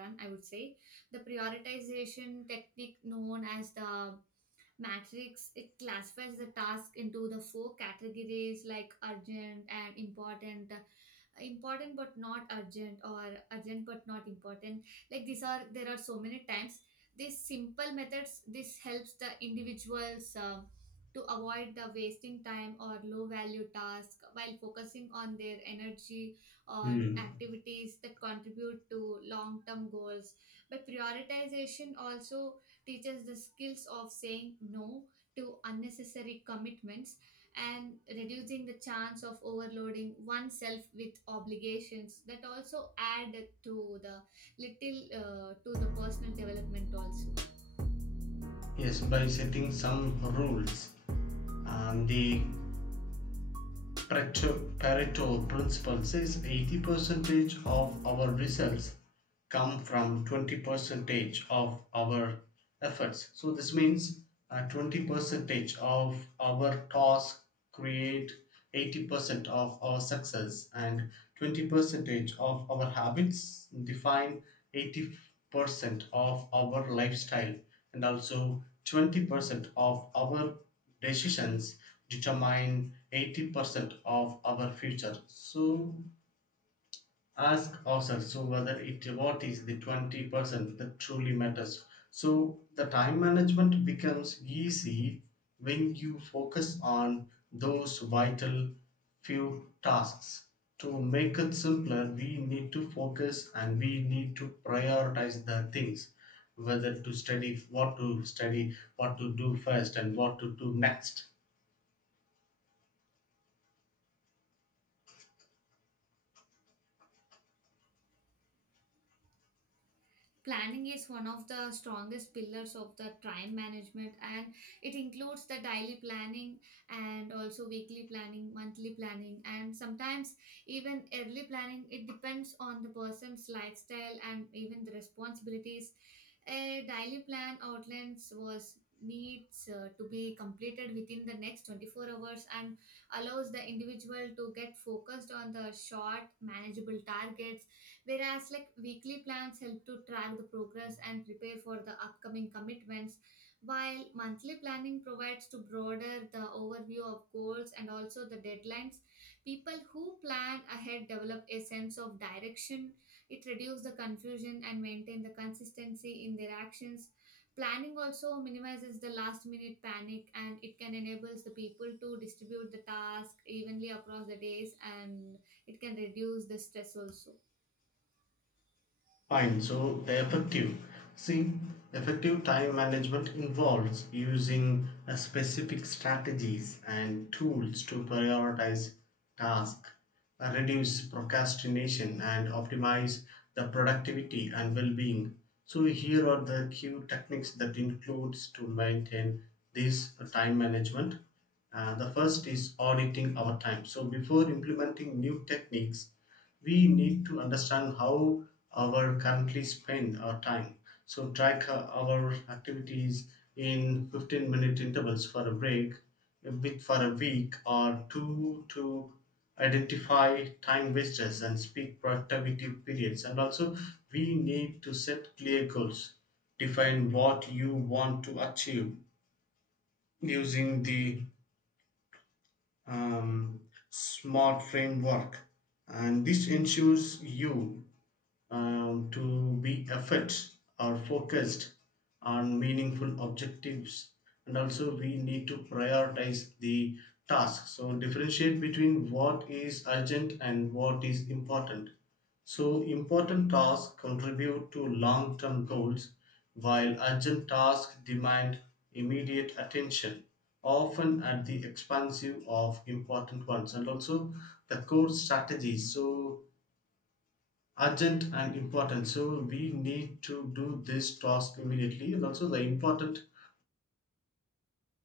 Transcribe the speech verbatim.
I would say the prioritization technique known as the matrix, it classifies the task into the four categories like urgent and important, uh, important but not urgent, or urgent but not important. Like these are, there are so many times these simple methods, this helps the individuals uh, to avoid the wasting time or low value task while focusing on their energy or Hmm. activities that contribute to long term goals. But prioritization also teaches the skills of saying no to unnecessary commitments and reducing the chance of overloading oneself with obligations that also add to the little uh, to the personal development also. Yes, by setting some rules, and the Pareto, Pareto principle says eighty percent of our results come from twenty percent of our efforts. So this means uh, twenty percent of our tasks create eighty percent of our success, and twenty percent of our habits define eighty percent of our lifestyle, and also twenty percent of our decisions determine eighty percent of our future. So ask ourselves, so whether it what is the twenty percent that truly matters. So the time management becomes easy when you focus on those vital few tasks. To make it simpler, we need to focus and we need to prioritize the things, whether to study, what to study, what to do first, and what to do next. Planning is one of the strongest pillars of the time management, and it includes the daily planning and also weekly planning, monthly planning, and sometimes even early planning. It depends on the person's lifestyle and even the responsibilities. A daily plan outlines was needs uh, to be completed within the next twenty-four hours and allows the individual to get focused on the short manageable targets, whereas like weekly plans help to track the progress and prepare for the upcoming commitments, while monthly planning provides to broader the overview of goals and also the deadlines. People who plan ahead develop a sense of direction, it reduces the confusion and maintain the consistency in their actions. Planning also minimizes the last minute panic, and it can enables the people to distribute the task evenly across the days, and it can reduce the stress also. Fine, so the effective. See, effective time management involves using a specific strategies and tools to prioritize tasks, uh, reduce procrastination, and optimize the productivity and well-being. So here are the key techniques that includes to maintain this time management. Uh, the first is auditing our time. So before implementing new techniques, we need to understand how our currently spend our time. So track uh, our activities in fifteen minute intervals for a break, a bit for a week or two, to identify time wasters and speak productivity periods. And also we need to set clear goals, define what you want to achieve using the um, smart framework, and this ensures you um, to be effort or focused on meaningful objectives. And also we need to prioritize the task, so differentiate between what is urgent and what is important. So important tasks contribute to long term goals, while urgent tasks demand immediate attention, often at the expense of important ones. And also the core strategies, so urgent and important, so we need to do this task immediately, and also the important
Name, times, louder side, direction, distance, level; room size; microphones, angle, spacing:
voice 1, 0.0-4.2 4.8-16.8 17.2-20.6 21.1-35.0 35.4-47.8 120.4-138.7 139.0-177.3 179.1-179.2, right 3 dB, 40° right, 0.4 m, -43 dB
voice 2, 26.8-27.2 48.8-50.9 51.6-52.7 54.1-59.0 59.5-62.4 62.8-64.2 64.5-67.4 67.7-68.4 68.7-74.4 74.7-75.2 75.5-77.6 77.9-80.6 81.0-86.1 87.4-95.2 95.6-97.2 97.5-98.7 99.2-100.4 100.8-111.2 179.3-188.9 189.4-189.8 190.4-195.4 195.7-199.4 199.7-201.2 201.7-206.0 206.6-208.5 208.7-213.3 213.6-216.0 216.4-219.1 219.6-226.1 226.6-229.0 230.2-231.3 232.9-233.6 233.9-235.4 235.9-237.8 238.5-240.5 240.8-241.7 242.2-244.1 244.5-251.9 252.5-256.1 256.6-258.6 258.9-260.2 260.6-266.4 267.8-273.6, left 4 dB, 35° left, 0.5 m, -32 dB
sound 1, 45.7-58.9, equal, 20° right, 0.8 m, -38 dB
3.6 x 2.4 x 2.7 m
head